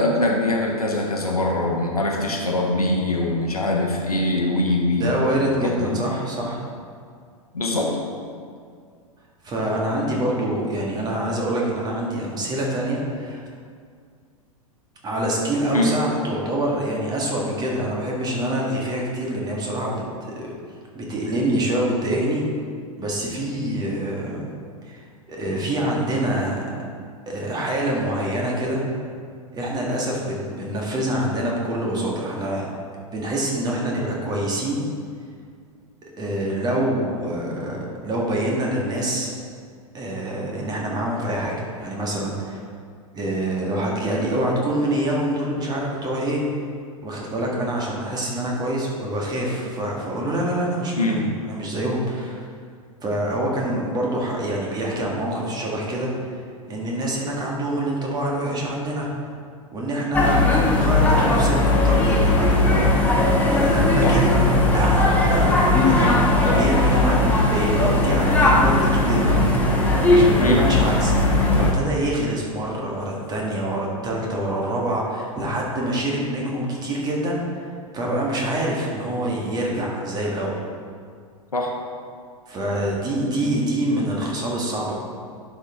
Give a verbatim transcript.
قال لك بيعمل كذا كذا بره وما عرفتش تربيه ومش عارف ايه وي وي. ده وارد جدا، صح صح. بالظبط. فانا عندي برضو، يعني انا عايز اقول لك ان انا عندي امثله تانية على سكيل اوسع تعتبر يعني اسوأ من كده. انا ما بحبش ان انا انهي فيها كتير لان هي بصراحه بت... بتقلبني شويه وبتضايقني. بس في آه، في عندنا آه، حاله معينه كده احنا للاسف بن- بننفذها عندنا بكل بساطه. احنا بنحس ان احنا نبقى كويسين آه، لو آه، لو بينا للناس آه، ان احنا معاهم في اي حاجه. يعني مثلا آه، لو حد قال لي اوعى تكون من اياهم دول مش عارف بتوع ايه، واخد بالك، انا عشان احس ان انا كويس وبخاف فاقول له لا لا لا انا مش منهم، مم. انا مش زيهم. فهو كان برضه ح- يعني بيحكي عن موقف شبه كده، ان الناس هناك عندهم الانطباع الوحش عندنا، وان احنا كل ما نغير نفسنا في الطريق اكيد مش عكس. فابتدى يخلص مرة ورا التانية ورا التالتة ورا الرابعة لحد ما شرب منهم كتير جدا، فبقى مش عارف ان هو يرجع زي الأول. صح. فدي دي دي من الخصال الصعبة.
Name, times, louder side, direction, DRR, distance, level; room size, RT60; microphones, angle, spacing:
voice 1, 0.0-5.1 5.6-6.0 7.5-8.0 15.7-15.9 51.0-51.2 64.0-64.2 70.4-70.6 81.5-81.7, left 1 dB, 80° left, 0 dB, 1.2 m, -22 dB
voice 2, 4.9-6.6 9.4-13.4 15.0-20.5 20.9-22.4 23.0-24.5 24.9-26.8 27.3-28.8 29.5-32.6 33.1-34.9 36.2-39.3 39.9-42.6 43.1-46.4 47.0-52.4 53.0-56.1 56.7-59.1 59.7-62.9 63.5-64.4 64.7-69.4 70.1-80.6 82.5-84.9, right 1 dB, 20° right, -2 dB, 1.8 m, -25 dB
sound 1, 60.1-71.7, left 2 dB, 10° left, 1.4 m, -18 dB
11.0 x 5.3 x 3.7 m, 2.1 s
figure-of-eight pair, 95°, 19 cm